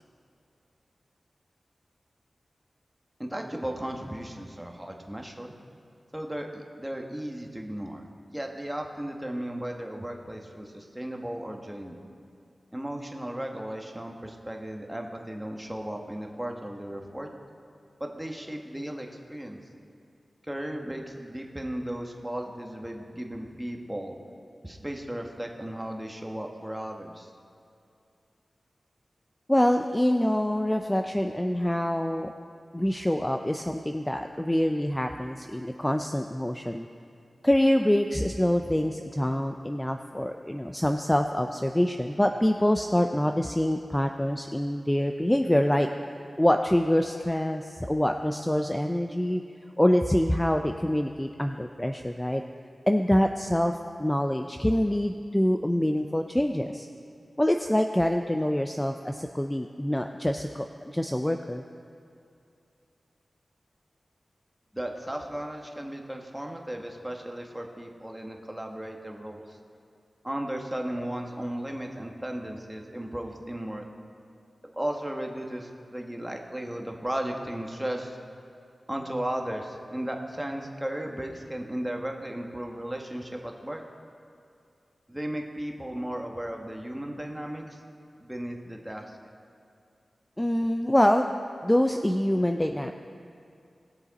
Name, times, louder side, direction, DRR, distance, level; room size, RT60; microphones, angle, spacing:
voice 1, 3.2-5.5 6.1-12.0 12.7-17.3 18.0-19.6 20.4-24.1 24.6-27.3 64.7-69.6 70.2-73.8 74.7-78.2 78.9-83.8 85.1-87.8 88.2-89.2, right 1 dB, 10° right, 2 dB, 1.3 m, -35 dB
voice 2, 29.5-32.3 32.7-36.9 37.4-45.9 46.4-49.4 49.8-52.4 52.9-56.9 57.4-61.6 90.4-91.3 91.6-92.9, left 1 dB, 10° left, 5 dB, 0.4 m, -25 dB
19.5 x 7.0 x 4.1 m, 2.5 s
wide cardioid pair, 70°, 0 cm